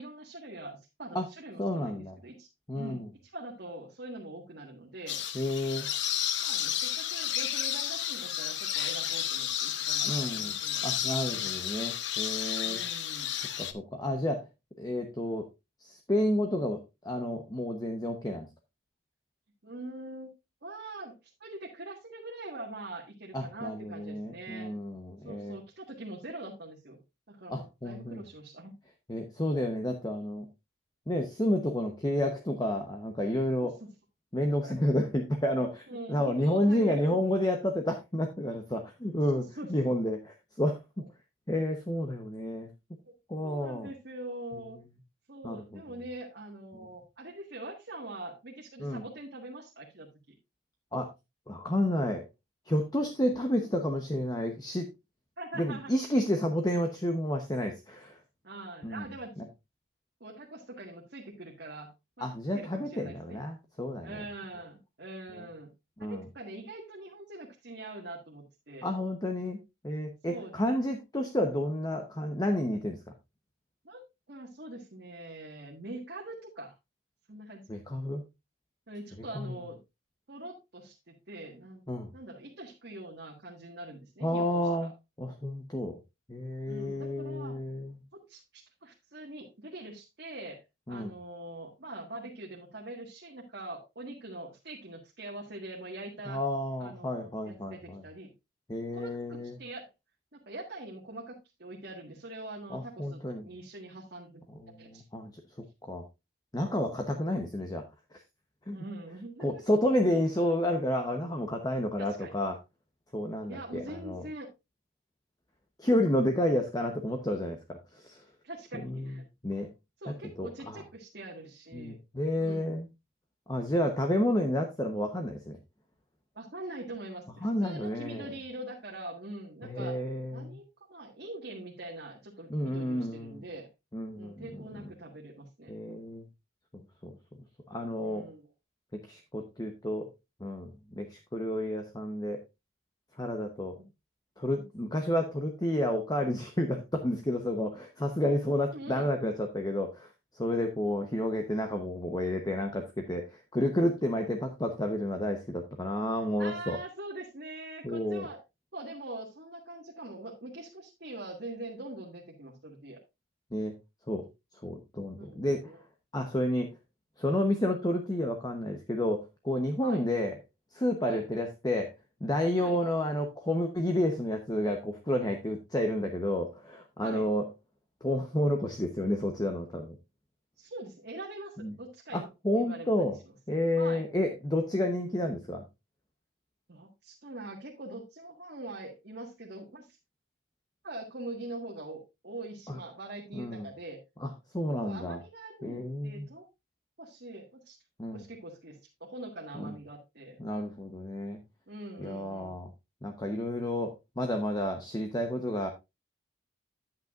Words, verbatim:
いろんな種類はスパの種類もそうなんですけど、いち、うん、いちわだとそういうのも多くなるので、へえ。まあ、せっかくベースの値段出すんだったらちょっと選ぼうと思って一番。うん。あ、なるほどね。へえ。そっかそっか。あ、じゃあ、えっと、スペイン語とかは、あの、もう全然 OK なんですか？うーん、は、一人で暮らせるぐらいはまあいけるかあ、ななっていう感じでするほどね。ね。うん。そうそう、え来た時もゼロだったんですよ。だかー、らあ、だいぶ苦労本当に。しました。え、そうだよね。だってあの、ね、住むとこの契約とか、なんかいろいろそうそう。めんどくさいことがいっぱい、あの、うん、なんか日本人が日本語でやったって大変なんだからさ、そううん、そうそう。日本で。そう。えー、そうだよね。そうなんそっか。ですよ。なるそう、でほどね。もね、あうんの、あれですよ、脇さんはメキシコでサボうん。テン食べました？来た時。あ、わかんない。ひょっとして食べてたかもしれないし、でも意識してサボテンは注文はしてないです。ああ、あ、でうん。も、なこうタコスとかにもついてくるから、まあ、あ、じゃあ食べて食べてんだろうな。そうだうね。ん、うね。ん。あれとうん。かね、意外と日本人の口に合うなと思ってあ、て。本当に。えーえ、そう、漢字としてはどんなかん、何に似てるんですか？なんかそうですね、メカブとか、そんな感じ。メカブうん、ちょっとあメカブの、とろっとしてて、なん、うん。なんだろう、糸引くような感じになるんですね、火を通したら。ああ、あ、本当。へうん、だから、え。こっち人が普通にグリルして、あうん。のーまあ、バーベキューでも食べるし、なんか、お肉のステーキの付け合わせでもう焼いあた、ああ、はいのはいやつ出てきはいはたり、い。へ細かく切ってえ。や、なんか屋台にも細かく切って置いてあるんで、それをああ、のタコス本当に。に一緒に挟んであやったりしーあ、じゃ、そっか。中は硬くないんですね、じゃあ。うん。こう、外見で印象があるから、あ、中も硬いのかな確かに。とか、そうなんいや、もうだっけ、あの、全然、きゅうりのでかいやつかなとか思っちゃうじゃないですか。確かに。うん、ね。そう、結構だけど、ちっちゃあ、くしてあるうん、し、うん。で、あ、じゃあ食べ物になってたらもうわかんないですね。わかんないと思います。わかんないよ普通の黄緑ね。色だから、うん。なんか、ええ何かな、インゲンみたいな、ちょっとうん緑をしてるんうんで、うん。うん、うんうん抵抗なうんうん。く食べれますえね。えそうそうそうそう。あの、うん。メキシコっていうと、うん、メキシコ料理屋さんで、サラダと、トル、昔はトルティーヤおかわり自由だったんですけど、そこ、さすがにそうな、うん。ならなくなっちゃったけど、それでこう、広げて、中ボコボコ入れて、なんかつけて、くるくるって巻いてパクパク食べるのが大好きだったかな、思い出すああ、と。そうですね。こっちそは、そう、でも、そんな感じかも。まメキシコシティは全然どんどん出てきます、トルティーヤ。う。ね、そう、そう、どんどん。うん。で、あ、それに、そのお店のトルティーヤわかんないですけど、こう、日はい。本でスーパーはい。で売ってるやつって、代はい。用のあの小麦ベースのやつがこう袋に入って売っちゃいるんだけど、あはい。の、トウモロコシですよね、そちらの多分。そうです。選べます。うんどっちかあ、言わ本れたりし当。えー、ます。はい。え、どっちが人気なんですか？どっちかな、結構どっちもファンはいますけど、まあ、小麦の方がお多いし、まあ、あ、バラエティ豊かうん。で、あ、そうなこうんだ。甘みがあえるんで、ー、トウモロコシ、私、トウモロコシうん、結構好きです。ちょっとほのかな甘みうん。があって。なるほどね。うんういやんうん。ー、なんかいろいろまだまだ知りたいことが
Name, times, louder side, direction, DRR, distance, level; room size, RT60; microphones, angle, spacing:
voice 1, 0.0-5.2 6.4-11.5 12.6-13.3 19.6-20.3 20.6-24.7 25.2-27.0 27.3-28.8 33.6-33.9 34.6-34.7 35.9-37.0 39.3-39.9 43.0-43.1 43.4-44.8 45.3-50.3 55.4-55.9 58.4-59.3 60.2-61.9 62.2-62.3 62.5-63.4 64.0-65.7 66.0-68.9 70.3-70.5 73.8-74.0 74.3-76.7 77.3-77.8 78.9-79.8 80.3-81.8 82.1-84.9 86.7-87.6 88.1-90.6 90.9-96.4 96.8-98.3 98.9-99.9 100.3-104.4 104.8-105.0 108.7-109.6 112.0-112.3 113.5-114.5 118.4-119.2 120.0-122.0 122.4-122.8 126.3-130.0 130.3-133.7 134.1-135.7 138.0-138.5 143.8-143.9 144.5-144.6 148.7-149.1 156.4-158.4 158.7-163.0 165.2-165.8 169.8-170.0 171.0-171.2 172.6-172.8 177.0-177.3 180.6-182.3 182.5-183.1 183.8-184.0 186.7-189.9 190.8-194.0 194.8-196.5 197.0-197.8 198.1-200.4 201.7-202.5, right 2 dB, 55° right, -2 dB, 1.6 m, -43 dB
voice 2, 1.6-2.2 2.7-3.1 5.3-5.9 10.0-10.6 10.8-12.8 13.6-14.5 14.8-15.5 15.8-16.8 17.0-18.5 23.3-25.6 27.5-28.2 29.1-30.5 31.1-33.7 34.3-41.0 41.5-42.7 43.3-43.9 44.5-44.6 45.4-45.8 46.7-46.9 48.8-49.0 50.9-51.1 51.5-52.2 52.7-54.9 55.5-58.2 58.8-59.0 59.4-59.5 62.2-64.2 65.3-65.5 66.0-66.2 68.8-69.6 69.8-73.0 77.7-78.2 79.3-79.6 81.9-82.1 84.2-84.9 85.2-86.0 86.3-88.0 90.9-91.1 96.3-98.0 98.7-99.6 102.7-103.5 104.5-105.3 105.8-106.0 106.5-107.8 108.7-108.8 109.4-112.6 113.1-114.2 115.8-118.2 118.7-119.2 119.4-119.7 120.0-120.8 121.7-122.9 123.5-125.6 127.4-128.3 129.6-130.6 132.5-133.4 133.9-134.4 135.7-136.2 136.7-137.2 137.7-138.3 138.9-140.1 140.4-142.4 143.2-143.8 144.4-150.1 150.3-156.8 157.8-158.3 163.5-163.8 164.1-164.3 164.6-165.7 166.1-166.7 167.2-170.4 170.7-171.9 172.2-177.4 178.0-180.0 181.6-181.7 182.1-183.2 183.5-185.6 192.7-192.8 193.3-193.7 194.2-195.2 195.6-196.3 198.0-198.2 199.5-199.7 200.4-201.4 202.0-202.7 203.0-205.7, left 1 dB, 20° left, 4 dB, 0.9 m, -30 dB
sound 1, 5.1-13.7, left 10 dB, 60° left, 0.8 m, -32 dB
10.5 x 8.8 x 2.5 m, 0.23 s
head